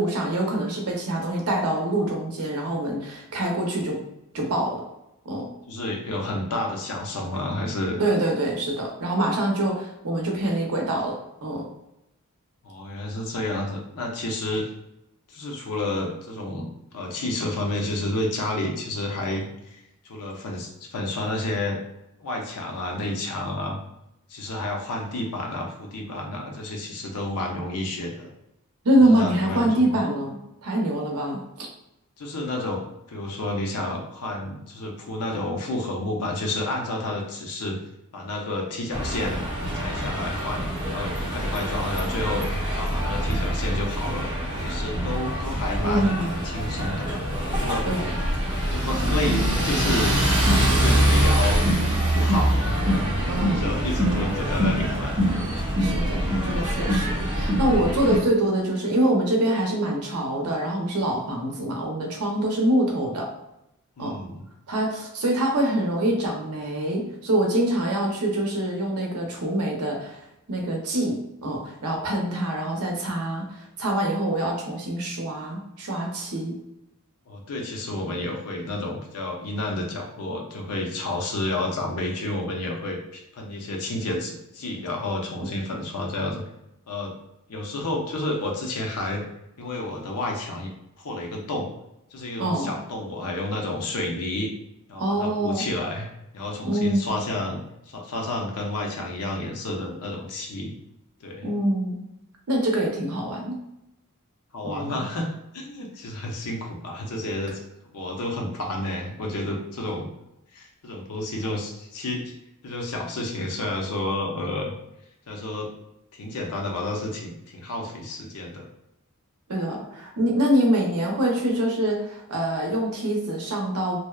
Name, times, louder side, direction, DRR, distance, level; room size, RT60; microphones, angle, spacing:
voice 1, 0.0-4.0 4.3-4.8 5.3-5.5 8.0-11.7 28.8-31.7 45.8-46.4 47.8-48.2 53.3-53.7 55.8-63.3 64.0-64.1 64.7-70.2 70.5-73.5 73.8-76.5 85.4-85.5 92.4-92.7 95.0-95.6 96.6-97.1 101.4-102.0 102.5-103.6 104.6-105.0 119.5-124.0, right 1 dB, 75° right, 1 dB, 0.6 m, -25 dB
voice 2, 5.7-8.0 12.6-14.7 15.3-16.7 16.9-21.8 22.2-23.8 24.3-28.3 29.1-30.0 32.2-37.8 38.1-39.4 39.7-42.5 42.7-44.3 44.6-48.1 48.7-52.8 53.5-55.2 64.0-64.4 77.3-86.4 86.9-87.2 87.5-89.3 89.6-90.7 91.0-91.7 92.1-94.5 94.9-96.1 96.3-100.7 101.2-101.5 104.5-107.6 107.9-110.1 110.5-112.3 112.6-114.7 115.3-115.7 116.1-118.7, left 2 dB, 85° left, 1 dB, 0.6 m, -30 dB
sound 1, 38.9-58.2, equal, 20° right, 0.7 m, -24 dB
2.7 x 2.0 x 2.2 m, 0.85 s
head